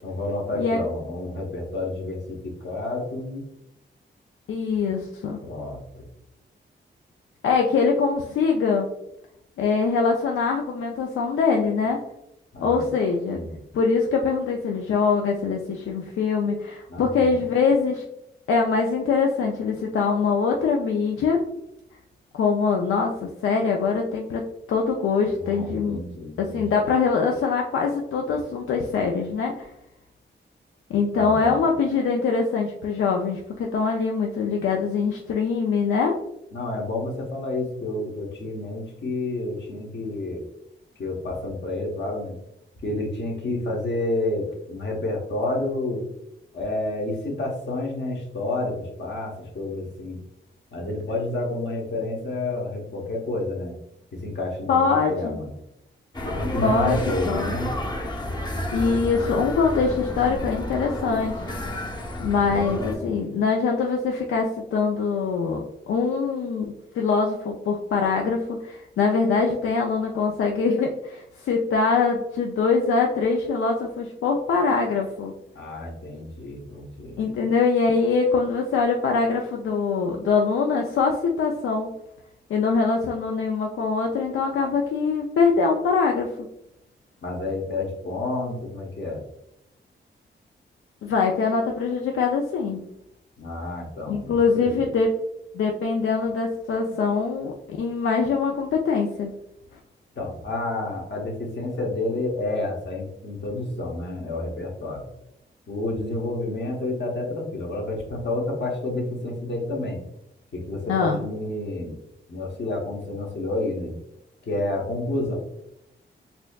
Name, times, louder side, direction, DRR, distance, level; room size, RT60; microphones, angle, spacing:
voice 1, 0.0-3.4 5.4-5.8 12.5-12.9 13.3-13.6 16.9-17.4 25.4-26.6 31.1-31.6 36.5-40.4 41.0-42.3 42.8-46.0 46.5-50.2 50.7-53.7 54.1-55.5 56.2-57.7 62.4-63.1 75.5-77.2 87.2-89.2 93.4-94.8 100.1-105.0 105.7-110.0 110.5-112.0 112.3-114.0 114.4-115.4, left 2 dB, 60° left, 0 dB, 1.0 m, -30 dB
voice 2, 4.5-5.4 7.4-8.9 9.6-12.0 12.6-13.4 13.7-18.0 18.5-21.4 22.3-26.0 26.4-29.7 30.9-36.2 54.7-55.1 56.6-57.0 57.3-57.5 58.7-61.4 62.2-75.3 77.2-81.9 82.5-86.3 91.0-92.8 94.1-95.1 95.5-99.3 110.9-111.2, left 5 dB, 90° left, 1 dB, 0.4 m, -23 dB
Going to Sands Casino in Macao, 56.1-63.0, equal, 20° left, 0.6 m, -30 dB
4.2 x 2.7 x 2.2 m, 0.82 s
cardioid pair, 70°, 20 cm